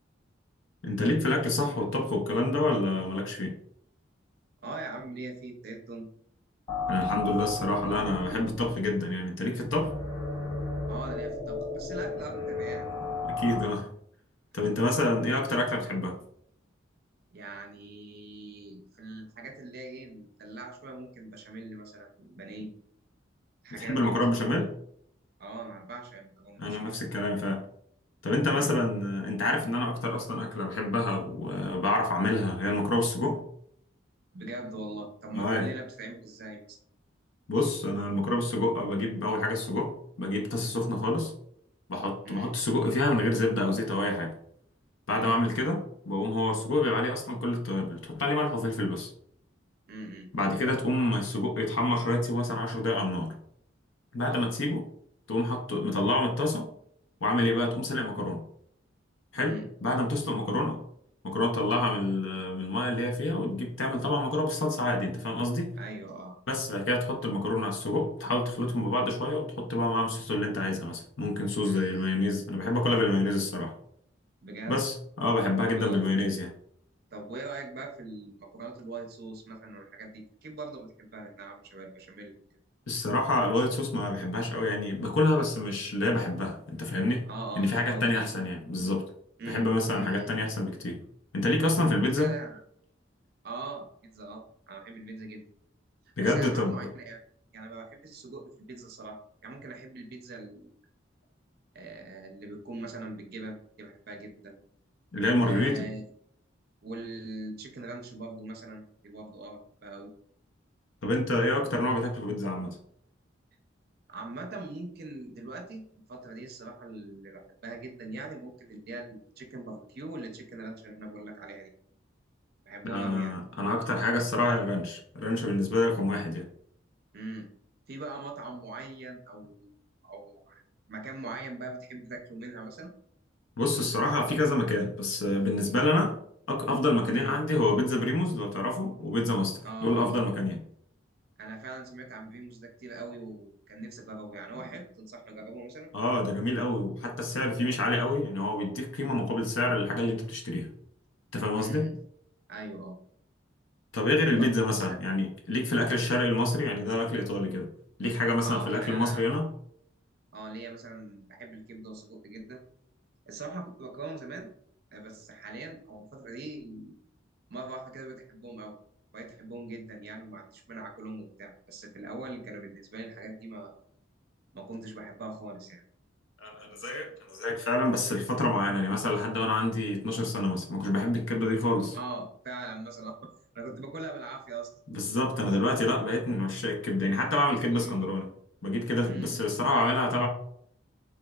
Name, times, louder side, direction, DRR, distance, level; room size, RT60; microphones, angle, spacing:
voice 1, 0.8-3.5 6.9-9.9 13.2-13.9 14.5-16.2 23.7-24.7 26.6-27.6 28.2-33.4 35.3-35.7 37.5-41.3 41.9-44.3 45.1-49.1 50.3-53.4 54.1-54.8 55.3-56.7 57.2-58.4 59.3-59.5 59.8-60.8 61.2-65.7 66.5-73.7 74.7-76.5 82.9-87.3 87.6-89.0 89.5-91.0 91.3-92.3 96.2-96.9 105.1-105.9 111.0-112.8 122.9-126.5 133.6-136.1 136.5-140.6 145.9-150.7 151.3-151.9 153.9-157.7 158.0-159.5 176.4-182.0 184.9-188.3 188.6-190.3, left 2 dB, 80° left, 3 dB, 0.7 m, -28 dB
voice 2, 4.6-6.1 10.9-13.1 14.6-14.8 17.3-22.7 23.6-24.3 25.4-26.9 28.5-28.8 34.3-36.8 42.2-42.5 45.1-45.4 49.9-50.3 54.2-54.5 59.3-59.7 65.8-66.4 71.6-72.1 74.4-74.8 75.8-76.1 77.1-82.4 87.3-88.3 89.4-90.3 91.8-92.6 93.4-95.4 96.2-97.2 97.5-100.7 101.7-104.5 105.4-106.0 106.8-110.1 114.1-121.7 122.7-123.4 127.1-127.5 127.9-129.7 130.0-130.6 130.9-132.9 137.1-137.4 139.6-140.2 141.4-145.9 151.5-152.0 152.5-153.0 154.4-154.6 158.4-159.5 160.3-162.6 163.3-164.5 164.9-166.9 167.5-168.7 169.1-173.7 174.5-175.8 181.9-183.3 183.5-184.7 187.7-188.0 189.0-189.6, right 2 dB, 50° right, 3 dB, 0.5 m, -41 dB
sound 1, 6.7-13.6, left 3 dB, 20° left, 0.4 m, -34 dB
3.4 x 3.0 x 2.3 m, 0.67 s
head